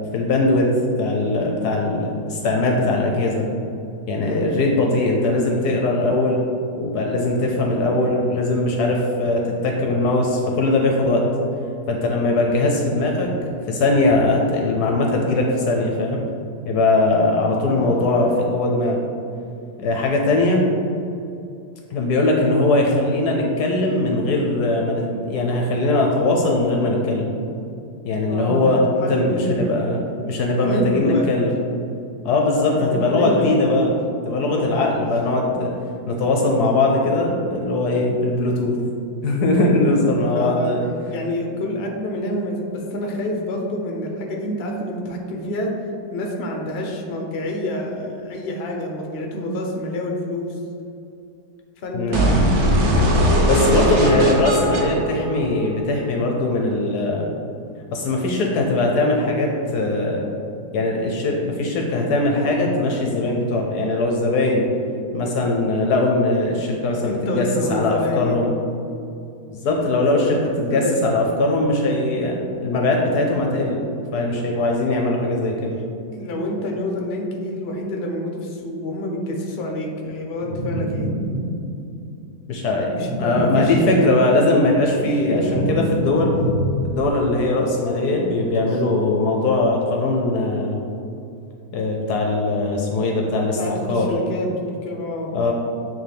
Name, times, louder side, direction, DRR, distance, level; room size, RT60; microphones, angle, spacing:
voice 1, 0.1-3.4 4.1-6.4 6.8-11.2 11.9-13.3 13.7-16.2 16.7-19.0 19.8-20.7 21.9-27.3 28.0-28.8 29.1-30.0 30.3-31.6 32.2-33.9 34.3-35.7 36.1-38.8 39.2-40.9 51.9-52.2 53.5-57.3 57.9-60.3 60.7-64.7 65.1-68.5 69.5-73.8 74.1-75.8 82.5-82.9 83.2-86.4 86.8-90.8 91.7-94.1 95.3-95.5, left 2 dB, 70° left, 0 dB, 1.1 m, -20 dB
voice 2, 17.7-18.0 28.3-29.8 30.6-31.3 32.8-33.8 34.5-34.7 40.3-40.7 41.1-45.7 46.1-50.5 51.8-52.6 52.9-54.3 67.0-68.6 70.0-70.3 70.6-71.1 76.2-81.1 82.9-84.1 85.0-85.6 93.6-95.3, left 1 dB, 45° left, 0 dB, 0.8 m, -28 dB
sound 1, 52.1-56.1, right 1 dB, 55° right, 0.8 m, -19 dB
sound 2, 80.4-82.0 82.9-84.4 84.8-87.2, equal, 75° right, 1.4 m, -26 dB
8.9 x 3.3 x 3.4 m, 2.6 s
omnidirectional pair, 1.9 m